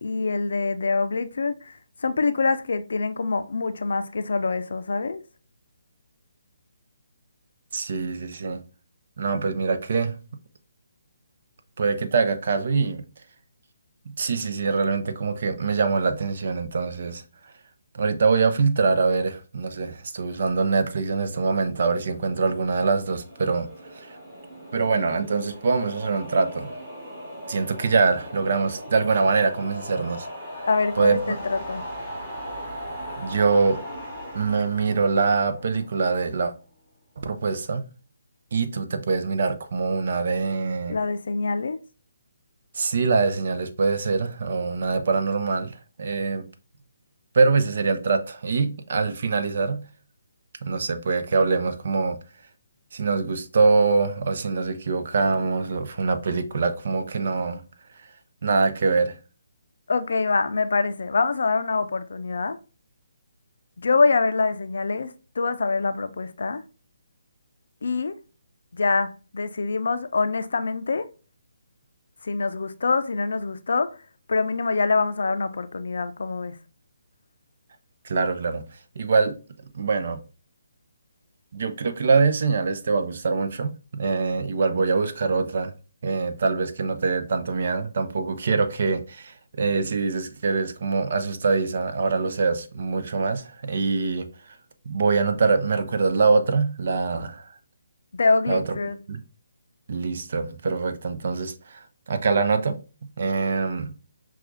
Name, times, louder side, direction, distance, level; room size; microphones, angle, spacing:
voice 1, 0.0-5.2 30.7-31.8 40.9-41.8 59.9-62.6 63.8-66.6 67.8-68.1 68.7-71.1 72.2-74.0 74.3-76.6 98.1-99.0, left 4 dB, 70° left, 0.4 m, -25 dB
voice 2, 7.7-8.6 9.2-10.1 11.8-13.0 14.2-17.2 17.9-23.7 24.0-24.1 24.7-26.7 27.5-30.3 31.0-31.4 33.2-33.8 34.3-36.5 37.2-37.8 38.5-41.0 42.7-46.5 47.3-49.8 50.6-52.2 52.9-57.6 58.4-59.1 78.0-78.6 79.0-79.4 79.7-80.2 81.5-85.7 86.0-94.3 94.9-97.4 98.5-98.6 99.1-99.2 99.9-101.8 102.1-102.8 103.2-103.9, right 4 dB, 60° right, 0.5 m, -24 dB
sound 1, 22.0-36.3, equal, 20° right, 1.7 m, -38 dB
5.9 x 2.4 x 2.5 m
figure-of-eight pair, 150°, 0 cm